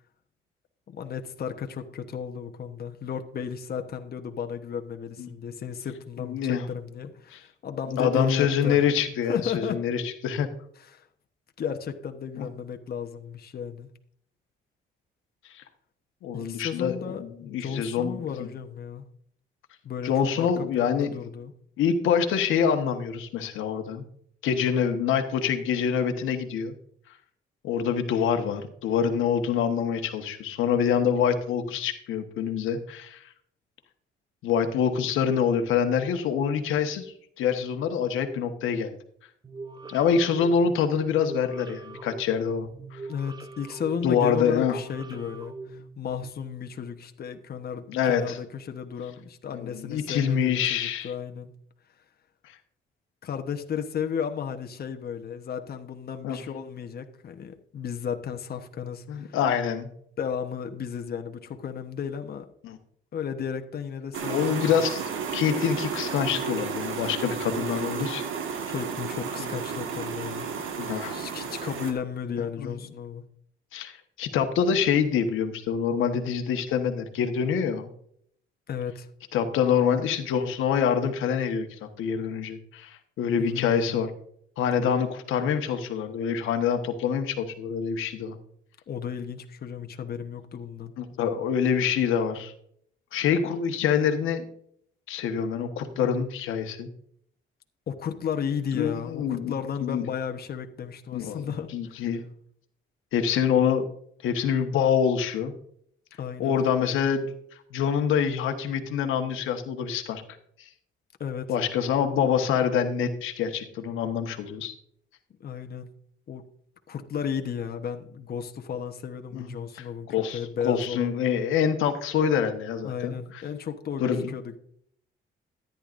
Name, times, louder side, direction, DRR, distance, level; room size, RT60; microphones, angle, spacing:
voice 1, 0.9-8.8 9.3-9.8 10.8-11.1 11.6-13.9 16.3-19.1 19.8-21.5 43.1-51.5 53.2-59.4 60.2-62.5 63.1-64.9 68.7-70.5 71.1-73.3 78.7-79.1 83.4-84.0 88.9-90.9 97.9-102.0 106.2-106.6 111.2-111.6 115.4-116.0 116.3-116.5 116.9-121.1 122.8-124.6, left 7 dB, 50° left, 5 dB, 1.1 m, -34 dB
voice 2, 6.2-6.7 7.3-7.4 7.9-10.5 12.4-12.5 15.5-15.6 16.2-18.2 20.0-21.1 21.8-24.0 24.4-26.7 27.6-33.2 34.4-39.0 39.9-43.0 44.0-44.8 47.9-48.4 49.5-51.1 56.2-56.4 59.1-59.9 62.6-62.8 64.3-65.0 65.3-68.2 70.8-71.2 72.6-72.7 73.7-77.9 79.3-84.1 84.6-88.4 91.0-92.5 93.1-94.4 95.1-96.9 98.7-99.5 99.8-100.1 101.1-101.4 101.7-102.2 103.1-103.8 104.2-105.5 106.4-107.3 107.7-110.2 111.5-114.7 119.3-123.4 124.0-124.3, left 7 dB, 85° left, 7 dB, 1.3 m, -26 dB
sound 1, 39.4-46.3, right 3 dB, 20° right, 0.9 m, -42 dB
sound 2, 64.1-71.9, right 6 dB, 85° right, 1.7 m, -32 dB
13.5 x 10.5 x 2.6 m, 0.66 s
cardioid pair, 90°, 20 cm